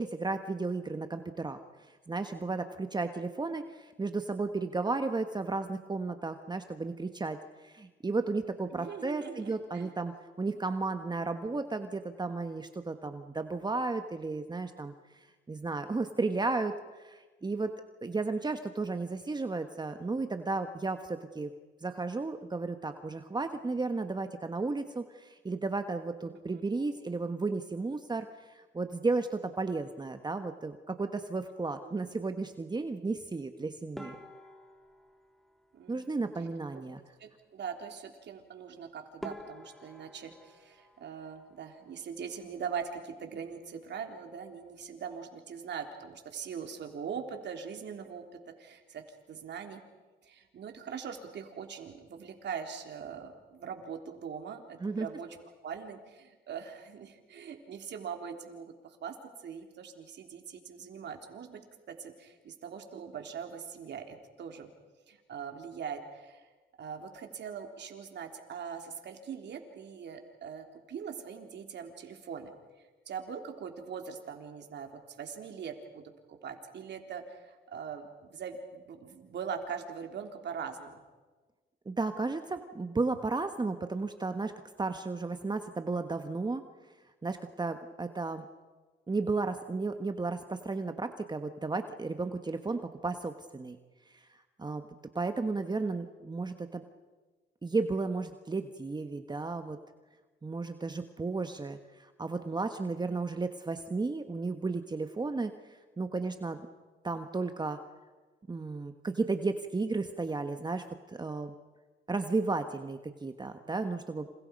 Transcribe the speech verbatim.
играют в видеоигры на компьютерах. Знаешь, и бывает так, включают телефоны, между собой переговариваются в разных комнатах, знаешь, чтобы не кричать. И вот у них такой процесс идет, они там, у них командная работа, где-то там они что-то там добывают или, знаешь, там, не знаю, стреляют. И вот я замечаю, что тоже они засиживаются, ну и тогда я все-таки захожу, говорю, так, уже хватит, наверное, давайте-ка на улицу, или давай-ка вот тут приберись, или вон вынеси мусор, вот сделай что-то полезное, да, вот э, какой-то свой вклад на сегодняшний день внеси для семьи. Нужны напоминания. Всё Да, то есть все-таки нужно как-то, да, потому что иначе, э, да, если детям не давать какие-то границы и правила, да, они не всегда, может быть, и знают, потому что в силу своего опыта, жизненного опыта, каких-то знаний. Но это хорошо, что ты их очень вовлекаешь э, в работу дома, это прям Мгм. очень похвально. Э, Не не все мамы этим могут похвастаться, и потому что не все дети этим занимаются. Может быть, кстати, из того, что большая у вас семья, это тоже а, влияет. А, Вот хотела еще узнать, а со скольки лет ты э, купила своим детям телефоны? У тебя был какой-то возраст, там, я не знаю, вот с восьми лет буду покупать? Или это э, в зав- б- было от каждого ребенка по-разному? Да, кажется, было по-разному, потому что, знаешь, как старший уже восемнадцать, это было давно, знаешь, как-то это не была, рас- не, не была распространена практика вот давать ребенку телефон, покупая собственный. А, п- Поэтому, наверное, может, это ей было, может, лет девять, да, вот, может, даже позже. А вот младшим, наверное, уже лет с восьми у них были телефоны. Ну, конечно, там только м, какие-то детские игры стояли, знаешь, вот э, развивательные какие-то, да, ну, чтобы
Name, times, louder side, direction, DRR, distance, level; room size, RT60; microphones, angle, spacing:
voice 1, 0.0-1.6 1.9-17.7 18.0-21.5 21.8-34.1 35.9-37.0 54.8-55.1 81.8-84.5 84.8-86.6 87.2-88.4 89.1-93.8 94.1-94.3 94.6-94.9 95.1-96.8 97.6-99.8 100.4-105.5 106.0-106.7 107.0-107.8 108.5-111.5 112.1-114.3, right 3 dB, 20° right, 8 dB, 1.3 m, -34 dB
voice 2, 8.7-9.9 26.3-26.6 35.7-36.3 37.2-48.2 48.6-49.0 49.3-49.8 50.2-55.3 55.6-59.2 59.4-61.6 61.9-64.7 65.1-66.5 66.8-72.5 73.1-74.9 75.2-76.0 76.3-81.0, right 7 dB, 60° right, 4 dB, 3.7 m, -42 dB
sound 1, 34.0-36.4 38.7-38.8 39.2-42.0 42.2-43.0 43.3-43.5 43.8-43.9 44.6-44.9, equal, ahead, 3.3 m, -49 dB
29.5 x 28.0 x 5.4 m, 1.3 s
cardioid pair, 90°, 20 cm